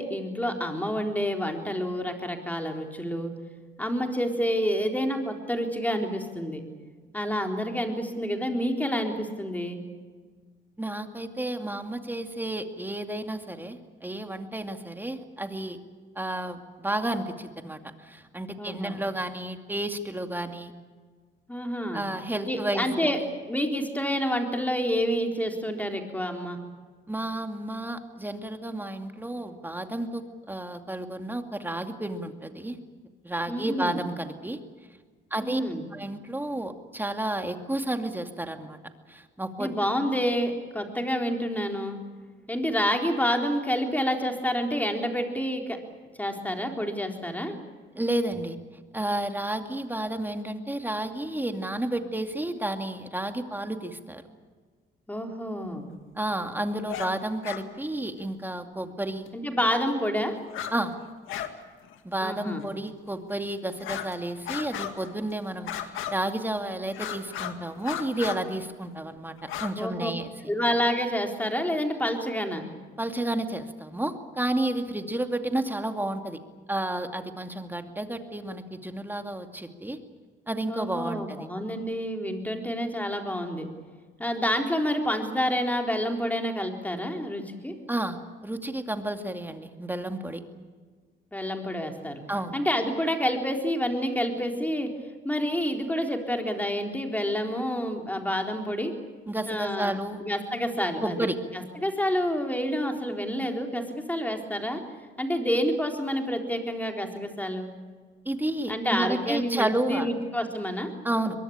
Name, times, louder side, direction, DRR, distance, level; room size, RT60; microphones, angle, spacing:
voice 1, 0.0-3.3 3.8-6.6 7.1-9.8 18.6-19.0 21.5-22.0 22.5-23.2 23.5-26.6 33.5-34.0 35.4-35.9 39.6-42.0 42.5-45.8 46.2-47.6 55.1-55.9 59.3-60.3 62.2-62.6 69.8-70.1 70.5-72.6 80.7-83.7 84.2-87.7 91.3-92.2 92.5-94.9 95.2-98.9 99.5-101.2 101.8-104.8 105.2-107.7 108.7-110.9, equal, 10° left, 3 dB, 4.0 m, -28 dB
voice 2, 10.8-15.8 16.2-20.7 21.9-23.3 27.1-32.8 33.2-34.6 35.3-35.6 35.9-38.8 39.1-39.7 47.9-48.6 48.9-54.2 56.2-59.3 60.7-61.0 62.0-70.3 73.0-76.4 76.7-80.0 80.5-81.5 87.9-90.4 92.3-92.6 99.3-100.2 101.0-101.4 108.3-110.1 111.0-111.4, right 1 dB, 10° right, 6 dB, 2.4 m, -31 dB
sound 1, 56.9-57.1 57.4-57.6 59.3-59.4 60.5-60.8 61.0-61.5 61.8-62.0 62.6-62.7 63.8-64.1 64.5-65.1 65.7-66.4 66.9-67.6 67.8-68.4 69.4-69.7, left 10 dB, 85° left, 2.0 m, -35 dB
22.5 x 22.5 x 8.8 m, 1.5 s
cardioid pair, 90°, 20 cm